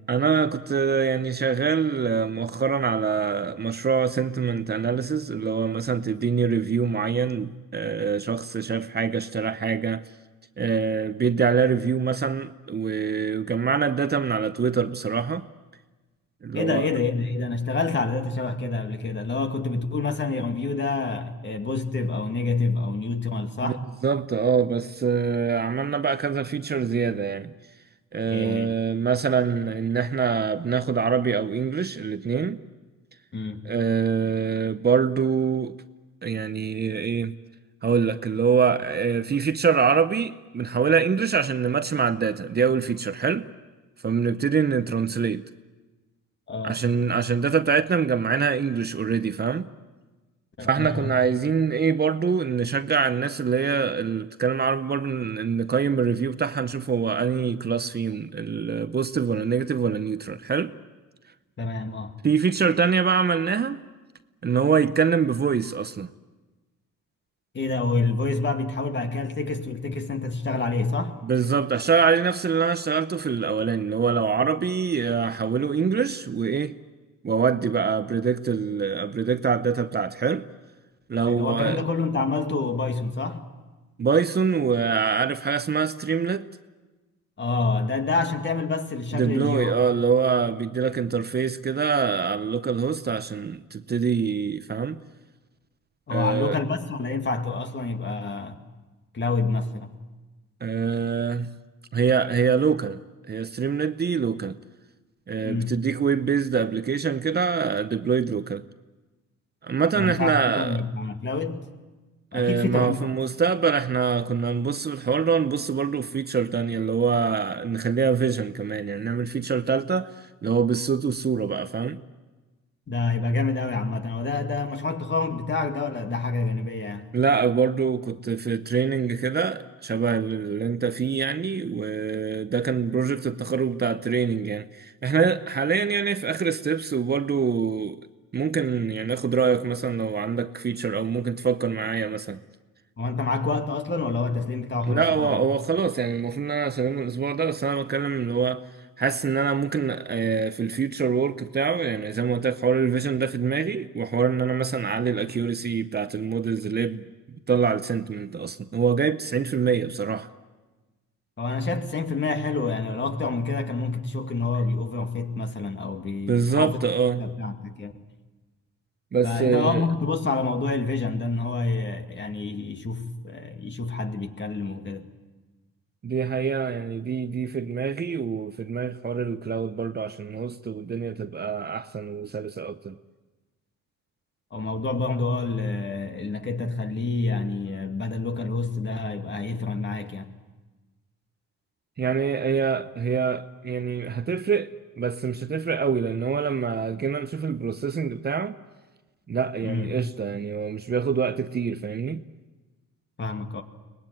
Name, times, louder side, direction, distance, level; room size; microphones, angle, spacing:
voice 1, 0.1-10.0 10.6-15.4 16.4-16.9 23.6-23.8 24.0-27.5 28.1-32.6 33.6-35.7 36.2-37.3 37.8-43.5 44.0-45.4 46.6-49.7 50.6-60.7 62.2-63.8 64.4-66.1 71.2-76.7 77.2-80.5 81.1-81.8 84.0-86.4 89.1-95.0 96.1-96.6 100.6-101.5 101.9-103.0 103.3-104.6 105.3-108.6 109.6-110.8 112.3-120.1 120.4-122.0 127.1-138.0 138.3-142.4 144.9-148.6 149.0-157.1 157.5-160.3 166.3-167.3 169.1-169.8 176.0-182.9 192.0-194.7 195.0-198.5 199.3-202.2, right 6 dB, 35° right, 0.8 m, -24 dB
voice 2, 16.5-23.8 28.3-28.7 33.3-33.6 46.5-46.8 50.6-51.2 61.6-62.2 67.5-71.2 81.3-83.4 87.4-89.7 96.1-98.6 99.1-99.9 105.4-105.7 109.9-111.6 112.3-113.0 122.9-127.1 143.0-145.4 161.4-166.8 167.2-167.9 169.2-175.1 184.5-190.3 199.6-199.9 203.2-203.6, left 3 dB, 40° left, 2.1 m, -27 dB
23.5 x 19.5 x 9.2 m
cardioid pair, 90°, 30 cm